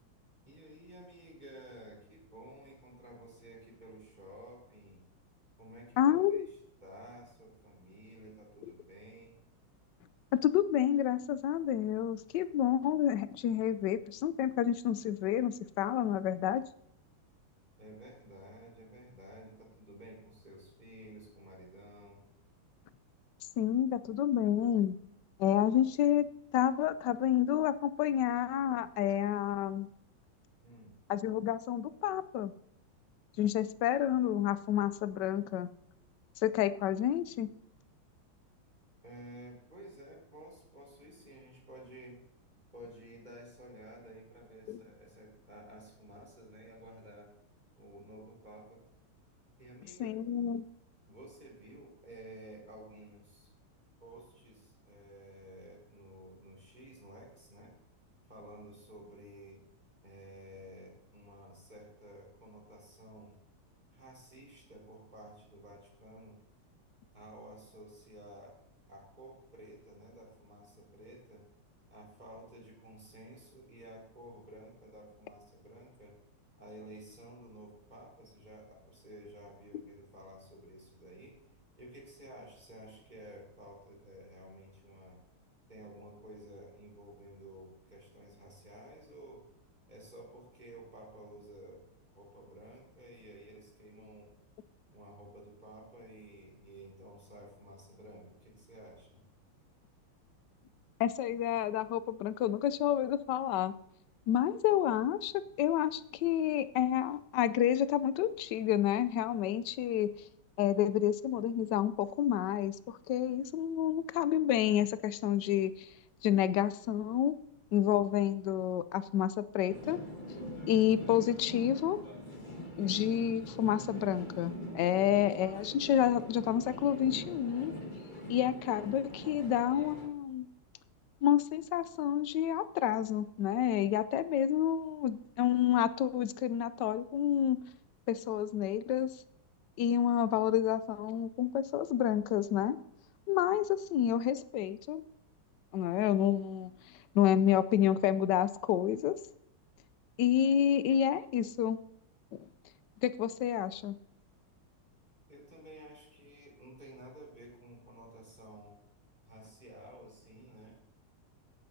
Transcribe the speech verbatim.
E aí, amiga, que bom encontrar você aqui pelo shopping. Como é que Ah, você está? Sua família, tá tudo bem? tá tudo bem, graças a Deus. Que bom te rever. Faz tanto tempo que a gente não se vê, não se fala, não é verdade? É verdade, é verdade. Tá tudo bem com seus filhos, com o maridão? Sim, tá tudo bem. É, a gente estava tava, tava indo acompanhar é, a, Hum. a divulgação do Papa. A gente está esperando a fumaça branca. Você quer ir com a gente? É, pois é, posso, posso ir sim. A gente pode, pode ir dar essa olhada aí para ver essa, essa, a- as fumaças, né? E aguardar o novo Papa. E amiga, Sim. você viu é, alguns posts é, no, no X, no X, né? Falando sobre é, uma certa conotação racista por parte do Vaticano ao associar a cor preta, né, da fumaça preta, à falta de consenso e a cor branca da fumaça branca, a eleição do novo Papa. Você já, você já havia ouvido falar sobre isso daí? E o que, que você acha? Você acha que é falta, é realmente uma, tem alguma coisa envolvendo questões raciais ou é só porque o Papa usa roupa branca e aí eles queimam uma roupa do Papa e, e então sai a fumaça branca? O que, que você acha? Essa aí da, da roupa branca eu nunca tinha ouvido falar. Mas eu acho, eu acho que é, a igreja está muito antiga, né? Realmente é, deveria se modernizar um pouco mais, porque isso não, não cabe bem, essa questão de, de negação envolvendo a fumaça preta e positivo de fumaça branca. É, é, a gente já já está no século vinte e um e acaba que dá uma uma sensação de atraso, né? E até mesmo é um ato discriminatório com pessoas negras e uma valorização com pessoas brancas, né? Mas, assim, eu respeito, né? Eu não, não é minha opinião que vai mudar as coisas. E, e é isso. O que é que você acha? Eu também acho que não tem nada a ver com conotação racial, assim, né?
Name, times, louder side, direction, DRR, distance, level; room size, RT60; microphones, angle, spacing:
voice 1, 0.4-5.1 5.6-9.4 17.8-22.2 30.6-31.0 39.0-42.2 42.7-47.3 47.7-48.8 49.6-50.2 51.1-53.5 54.0-57.7 58.3-59.6 60.0-63.4 63.9-66.4 67.1-68.6 68.9-71.4 71.9-76.1 76.6-81.4 81.8-85.2 85.7-89.4 89.9-91.8 92.1-94.3 94.9-99.2 155.3-158.8 159.3-160.8, right 1 dB, 20° right, -3 dB, 5.1 m, -53 dB
voice 2, 6.0-6.5 10.3-16.6 23.6-25.0 25.4-26.3 26.5-29.9 31.1-32.5 33.4-35.7 36.4-37.5 44.7-44.8 50.0-50.6 101.0-103.7 104.3-105.3 105.6-110.1 110.6-115.9 116.2-117.3 117.7-120.0 120.7-122.0 122.8-127.7 128.3-130.5 131.2-137.6 138.1-139.1 139.8-142.8 143.3-145.0 145.7-146.7 147.1-149.2 150.2-151.8 153.0-153.9, left 10 dB, 75° left, 15 dB, 1.0 m, -29 dB
sound 1, 119.7-130.1, left 1 dB, 20° left, 1.8 m, -43 dB
18.0 x 10.0 x 2.8 m, 0.74 s
omnidirectional pair, 2.4 m